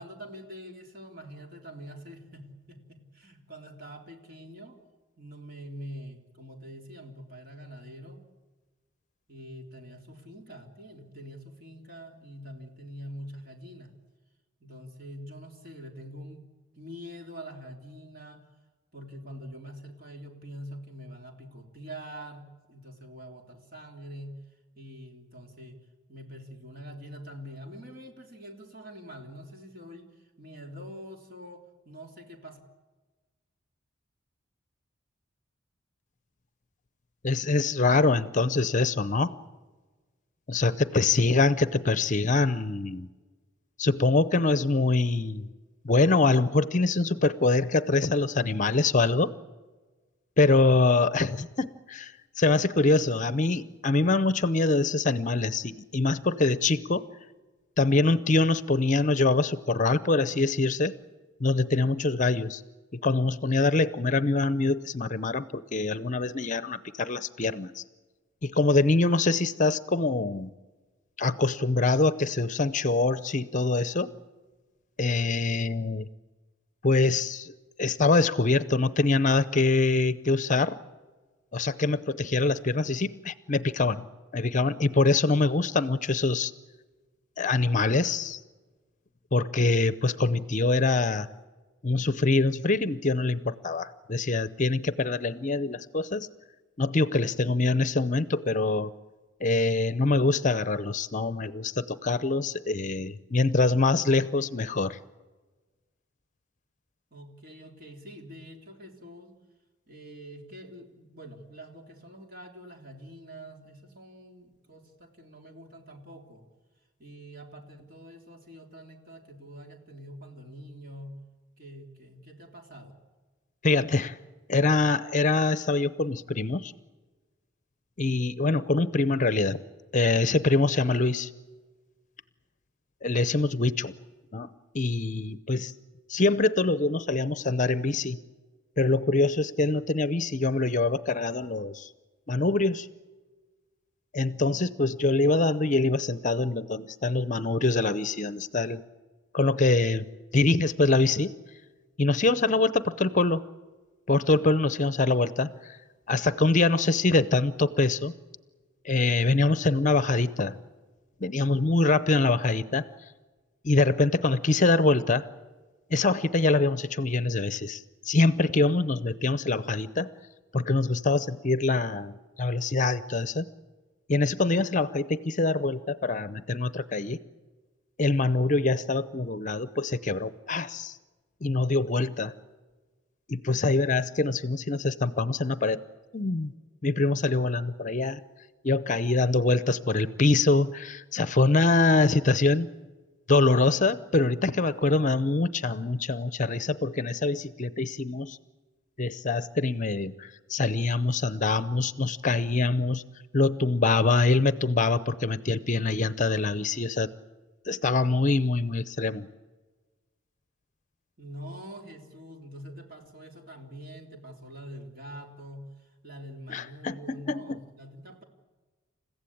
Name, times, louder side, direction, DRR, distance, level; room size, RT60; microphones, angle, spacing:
voice 1, 0.0-4.8 5.2-8.2 9.3-13.9 14.6-18.5 18.9-24.4 24.8-25.8 26.1-32.6 107.1-109.4 109.9-116.4 117.0-121.2 121.6-123.0 211.2-218.2, equal, 50° right, 2 dB, 3.4 m, -45 dB
voice 2, 37.2-39.3 40.5-43.1 43.8-45.5 45.8-49.3 50.4-57.0 57.8-60.9 61.4-62.6 62.9-67.8 68.4-70.5 71.2-74.1 75.0-76.1 76.8-77.5 77.8-80.8 81.5-84.0 84.3-86.5 87.4-88.4 89.3-91.3 91.8-96.3 96.8-98.9 99.4-105.0 123.6-124.2 124.5-126.7 128.0-129.6 129.9-131.3 133.0-133.9 134.3-135.7 136.1-138.2 138.8-141.9 142.3-142.9 144.1-148.8 149.3-150.1 150.3-151.3 152.0-153.4 154.1-155.8 156.1-158.1 158.8-160.6 161.2-162.9 163.6-165.3 165.9-170.1 170.5-173.5 174.1-177.2 178.0-181.0 181.4-182.3 183.3-185.8 186.1-186.5 186.8-188.2 188.6-192.7 193.3-198.4 199.0-203.0 203.3-207.1 207.7-209.3 216.5-217.6, left 3 dB, 40° left, 15 dB, 0.7 m, -24 dB
29.0 x 15.5 x 8.7 m, 1.3 s
head